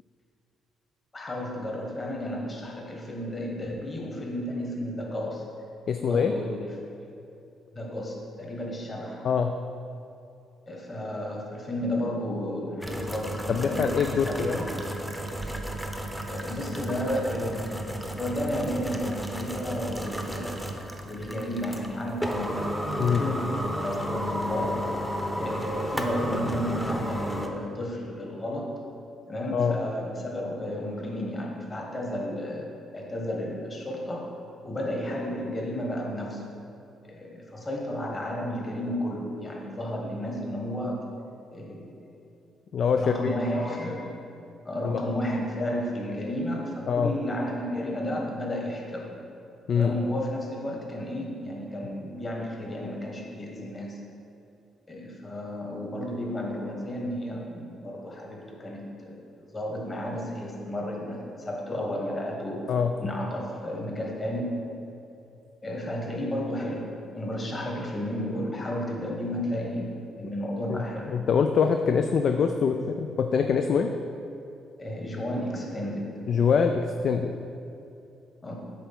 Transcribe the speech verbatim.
حاول تجرّب فعلًا، يعني أنا أرشّح لك الفيلم ده يبدأ بيه، وفيلم تاني اسمه The Ghost اسمه إيه؟ برضه الف The Ghost تقريبًا الشَبح. آه. آآ ف فالفيلم ده برضه خطير طب بيحكي عن إيه الGhost ده؟ آآ Ghost ده هو ده والجريمة يعني عارف إمم. طفل بالغلط تمام، آه. فبسبب مجرمين يعني، فاعتزل اعتزل الشرطة وبدأ يحارب الجريمة بقى بنَفْسه، آآ فسيطر على عالم الجريمة كُلّه، يعني ظهر للناس إن هو آآ إن هو رقم شرير واحد في آه، رقم واحد فعلًا في الجريمة، آه. فكل عالم الجريمة ده بدأ يحترمه تمام، إمم. وهو في نَفْس الوقت كان إيه، يعني كان بيعمل خير يعني ما كانش بيأذي الناس. آآ ف وبرضه بيجمع بين الرومانسية إن هي برضه حبيبته كانت ضابط معاه، بس هي استمرِّت ما سابته أول ما لقته آه. انعطف لمجال تاني. آآ فهتلاقيه برضه حلو، أنا بارشّح لك الفيلمين دول حاول تبدأ بيهم هتلاقي إن الموضوع بقى إمم. حلو. أنت قُلت واحد كان اسمه The Ghost والتاني والتاني كان اسمه إيه؟ آآ جوان extended. جوان extended. آه.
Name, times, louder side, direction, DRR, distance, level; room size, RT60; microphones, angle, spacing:
voice 1, 1.1-5.4 6.0-6.7 7.7-9.2 10.7-13.9 14.2-14.9 16.3-20.6 21.0-22.8 23.2-24.8 25.3-28.7 29.3-32.7 32.9-34.3 34.6-36.4 37.0-41.0 41.5-41.9 43.0-44.1 44.6-49.2 49.7-54.0 54.9-62.7 63.0-64.6 65.6-66.8 67.1-69.9 70.2-71.2 74.8-76.1 78.4-78.7, equal, 30° left, -1 dB, 1.5 m, -32 dB
voice 2, 5.9-6.3 9.2-9.5 13.5-14.6 23.0-23.2 29.5-29.8 42.7-43.3 44.8-45.0 46.9-47.1 49.7-49.9 62.7-62.9 70.7-73.9 76.3-77.3, left 6 dB, 60° left, 6 dB, 0.3 m, -24 dB
sound 1, 12.8-27.5, equal, ahead, 0.8 m, -33 dB
8.3 x 3.4 x 6.0 m, 2.7 s
cardioid pair, 80°, 0 cm